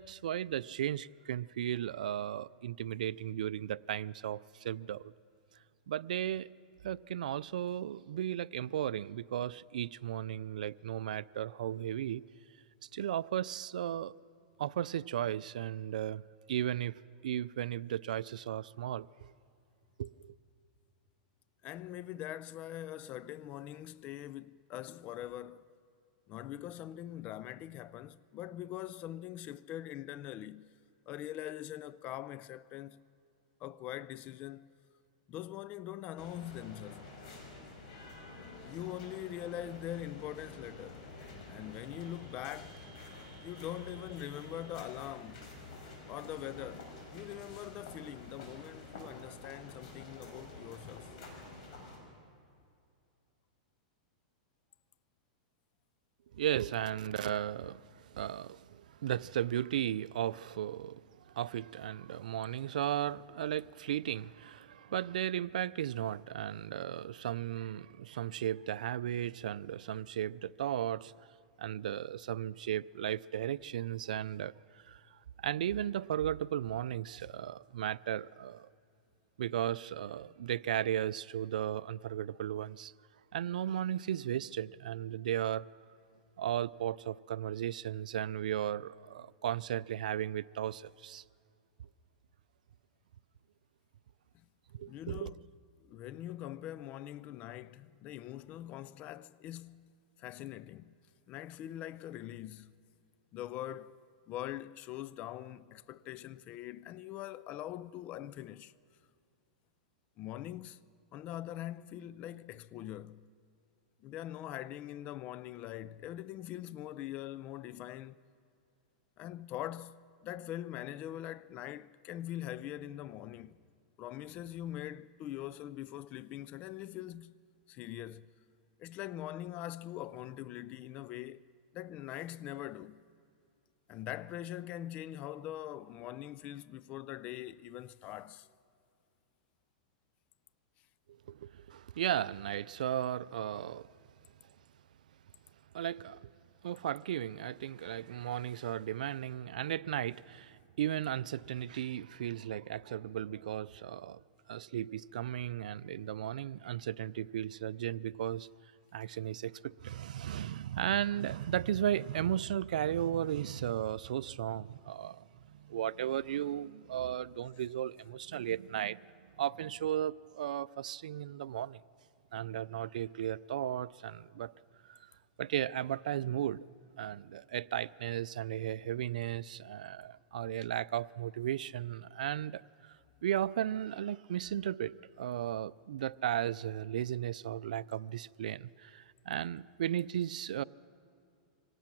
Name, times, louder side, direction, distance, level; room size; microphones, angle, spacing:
voice 1, 0.0-5.1 5.9-6.5 6.8-12.2 12.9-14.1 14.6-16.2 16.5-19.3 20.0-20.4 56.3-71.1 71.6-74.5 74.9-75.0 75.4-78.7 79.4-82.9 83.3-85.6 86.4-91.2 94.7-95.3 141.3-143.9 145.7-146.3 146.6-154.2 154.5-158.5 158.9-169.0 169.4-171.8 172.3-174.5 174.8-175.1 175.4-176.7 177.0-183.0 183.2-190.6, right 11 dB, 80° right, 0.4 m, -35 dB
voice 2, 21.6-25.6 26.3-30.7 31.1-33.0 33.6-34.7 35.3-37.1 38.6-41.1 41.5-42.8 43.4-45.5 46.1-51.1 94.9-95.5 95.8-99.9 100.2-100.9 101.3-102.7 103.3-108.7 110.2-110.8 111.1-113.3 114.0-118.2 119.2-123.6 124.0-127.4 127.7-128.3 128.8-131.4 131.7-133.0 133.9-138.5, left 13 dB, 35° left, 0.4 m, -43 dB
sound 1, 36.2-52.0, left 2 dB, 65° left, 5.6 m, -49 dB
25.0 x 18.0 x 6.1 m
hypercardioid pair, 140°, 4 cm